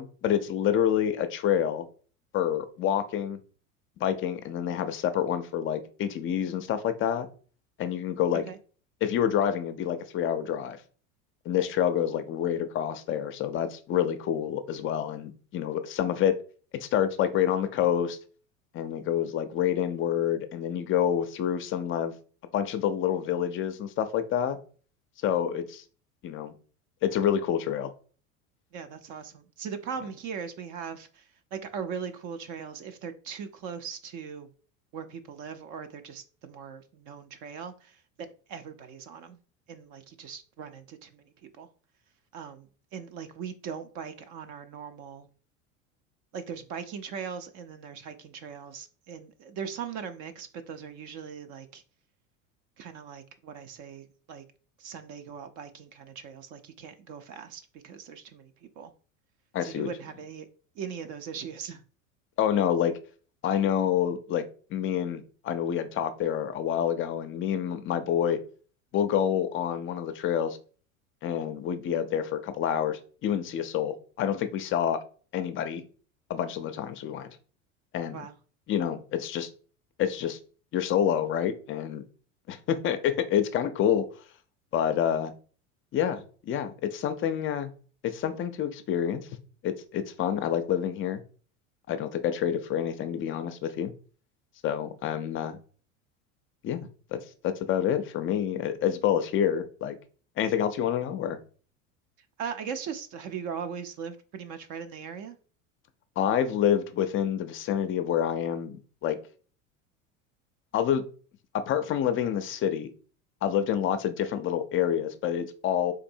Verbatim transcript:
but it's literally a trail for walking, biking, and then they have a separate one for like A T Vs and stuff like that. And you can go like, okay. if you were driving, it'd be like a three hour drive. And this trail goes like right across there. So that's really cool as well. And, you know, some of it, it starts like right on the coast and it goes like right inward. And then you go through some of a bunch of the little villages and stuff like that. So it's, you know, it's a really cool trail. Yeah, that's awesome. So the problem here is we have like our really cool trails, if they're too close to where people live or they're just the more known trail, that everybody's on them. And like you just run into too many people. Um, and like we don't bike on our normal, like there's biking trails and then there's hiking trails. And there's some that are mixed, but those are usually like kind of like what I say, like Sunday go out biking kind of trails. Like you can't go fast because there's too many people. I so see you wouldn't you have any any of those issues. Oh no, like I know like me and I know we had talked there a while ago, and me and my boy we'll go on one of the trails and we'd be out there for a couple hours. You wouldn't see a soul. I don't think we saw anybody a bunch of the times we went. And wow. you know, it's just it's just you're solo, right? And it's kind of cool. But uh yeah, yeah, it's something uh it's something to experience. It's it's fun. I like living here. I don't think I trade it for anything, to be honest with you. So I'm uh yeah, that's that's about it for me, as well as here. Like, anything else you want to know? Where? Uh, I guess just, have you always lived pretty much right in the area? I've lived within the vicinity of where I am, like, other, apart from living in the city, I've lived in lots of different little areas, but it's all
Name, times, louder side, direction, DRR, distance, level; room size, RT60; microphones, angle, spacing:
voice 1, 0.0-1.9 2.3-3.4 4.0-7.3 7.8-8.4 9.0-10.8 11.5-16.4 16.8-18.2 18.7-22.1 22.5-24.6 25.2-25.8 26.2-26.5 27.0-27.9 59.5-59.9 62.4-62.9 63.4-64.5 64.7-68.4 68.9-70.6 71.2-75.0 75.3-75.8 76.3-77.3 77.9-78.2 78.7-79.5 80.0-80.4 80.7-82.0 82.5-84.1 84.7-85.3 85.9-87.7 88.0-89.3 89.6-91.2 91.9-93.9 94.6-95.6 96.6-97.2 97.4-100.0 100.4-101.4 106.2-109.2 110.7-111.0 111.5-112.9 113.4-115.9, left 9 dB, 30° left, 10 dB, 0.4 m, -27 dB
voice 2, 28.7-34.5 34.9-39.4 39.7-41.7 42.3-45.3 46.3-51.8 52.8-54.4 54.8-58.9 59.6-60.5 60.8-61.8 78.1-78.4 102.4-105.4, right 7 dB, 45° right, 9 dB, 0.5 m, -40 dB
3.8 x 2.6 x 2.6 m, 0.41 s
hypercardioid pair, 85°, 42 cm